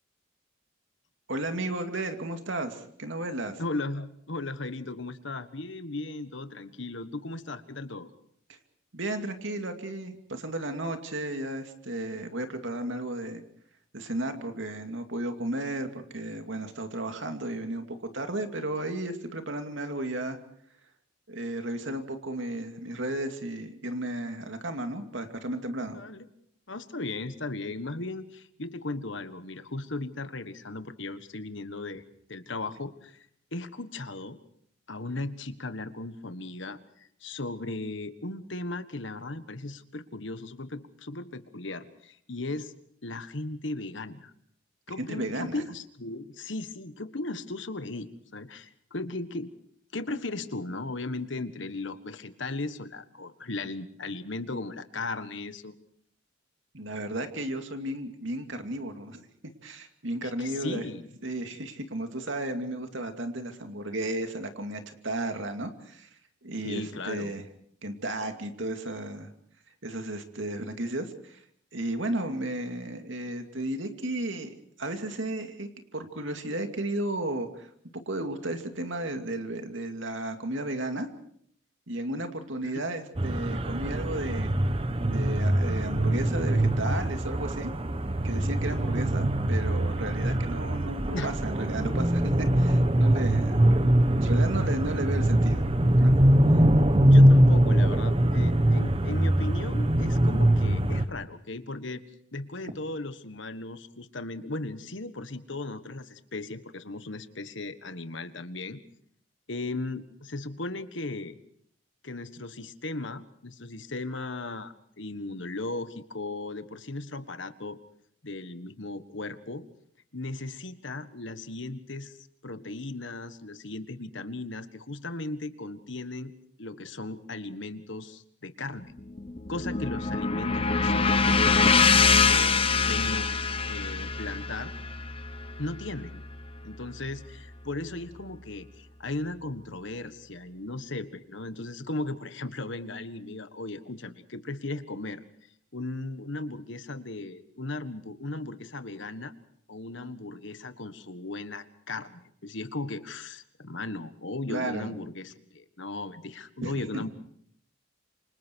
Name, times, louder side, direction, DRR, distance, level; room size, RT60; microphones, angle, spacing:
voice 1, 1.3-3.6 8.9-13.4 13.9-20.4 21.3-26.0 45.0-45.6 56.7-59.3 59.6-60.8 61.2-66.1 66.4-67.4 67.8-69.3 69.8-71.4 71.7-77.7 77.9-81.1 81.9-84.5 85.0-87.7 88.2-93.6 94.1-95.6 96.0-96.1 154.5-154.9 156.6-157.0, right 1 dB, 70° right, 6 dB, 2.5 m, -34 dB
voice 2, 3.6-8.1 25.9-26.3 26.7-32.0 32.3-33.3 33.5-34.4 34.9-42.7 43.0-44.3 44.9-49.5 49.9-55.7 60.2-61.0 66.6-67.3 91.1-91.3 96.9-102.0 102.3-108.8 109.5-111.4 112.0-117.8 118.2-119.7 120.1-122.2 122.4-126.3 126.6-128.9 129.5-132.0 132.2-133.3 133.6-134.7 135.6-136.2 136.6-145.2 145.7-149.3 149.7-157.1, left 2 dB, 70° left, 11 dB, 1.6 m, -37 dB
sound 1, 83.2-101.1, right 1 dB, 30° right, 1.0 m, -23 dB
sound 2, 129.0-137.3, left 5 dB, 30° left, 1.0 m, -25 dB
28.0 x 25.5 x 4.7 m, 0.64 s
head